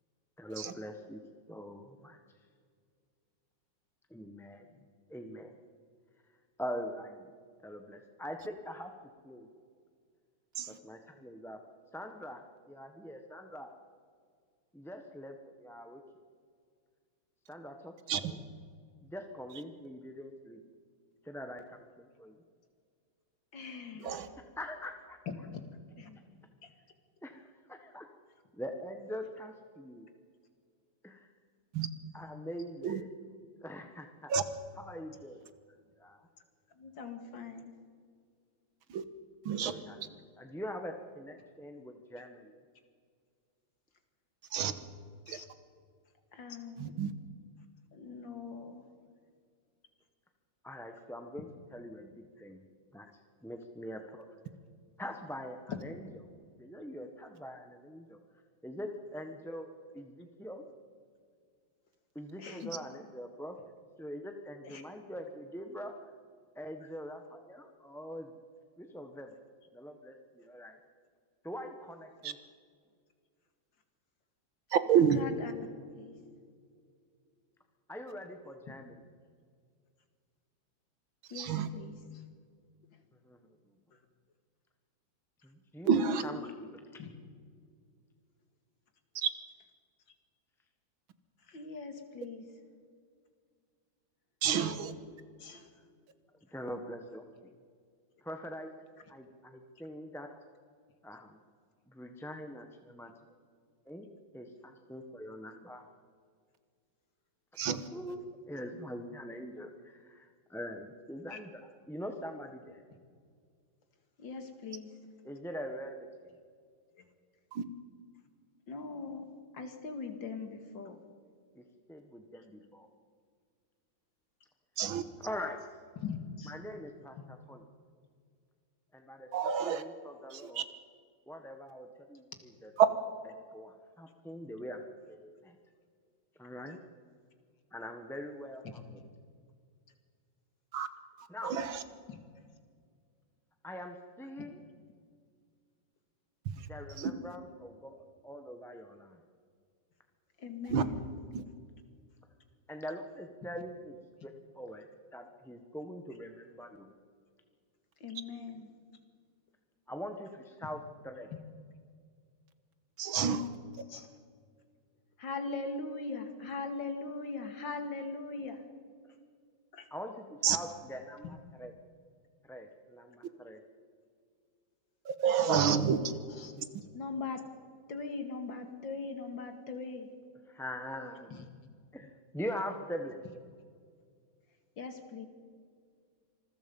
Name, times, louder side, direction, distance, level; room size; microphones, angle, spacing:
voice 1, 0.4-1.2 1.5-2.2 4.1-4.7 5.1-5.6 6.6-7.2 7.6-8.9 9.2-9.5 10.7-11.6 11.9-12.4 12.7-13.7 14.7-16.0 17.5-18.5 19.0-20.6 21.2-21.6 22.2-22.3 23.9-25.2 27.2-28.1 28.5-30.1 31.0-31.3 32.1-33.1 33.6-34.3 34.7-35.5 36.0-36.3 39.5-42.5 50.6-52.6 52.9-53.1 53.4-54.3 55.0-56.1 56.6-58.2 58.6-60.6 62.1-63.7 64.0-65.9 66.5-68.3 68.8-69.3 69.7-70.8 71.4-72.4 77.9-79.0 83.2-83.4 83.7-83.8 85.4-86.8 96.5-97.5 98.2-100.3 101.0-101.4 101.9-103.1 103.9-104.1 104.3-105.9 107.9-112.8 115.2-116.3 121.5-122.9 125.2-125.6 126.4-127.6 128.9-130.6 131.3-132.7 133.3-135.5 136.4-136.8 137.7-139.0 141.3-141.6 143.6-144.6 146.6-149.2 152.7-154.8 155.1-156.9 159.9-161.3 169.9-171.7 172.4-173.6 180.5-181.4 181.9-183.2, equal, ahead, 0.8 m, -43 dB
voice 2, 23.5-24.1 25.3-25.6 26.0-26.7 36.8-37.7 45.3-45.5 46.3-46.9 47.9-48.9 55.7-55.8 62.4-62.7 64.6-64.8 66.8-66.9 75.1-76.2 81.3-82.2 87.0-87.1 91.5-92.5 95.4-95.7 111.3-111.4 114.2-114.9 117.0-117.1 118.7-121.0 126.0-126.5 142.1-142.4 150.4-151.1 158.0-158.7 163.9-164.1 165.2-168.6 169.7-169.9 176.3-176.5 176.9-177.5 177.9-180.1 181.3-181.4 184.8-185.3, left 4 dB, 70° left, 2.7 m, -41 dB
voice 3, 46.8-47.1 74.7-75.2 81.4-81.7 85.9-86.2 94.4-94.9 107.6-107.8 117.5-117.6 124.8-125.0 129.3-129.8 130.6-130.7 132.8-132.9 140.7-140.9 141.4-141.7 147.0-147.1 150.7-150.8 151.3-151.4 163.0-163.5 170.4-170.6 175.1-176.0, right 7 dB, 85° right, 2.0 m, -28 dB
26.5 x 21.5 x 5.4 m
omnidirectional pair, 2.2 m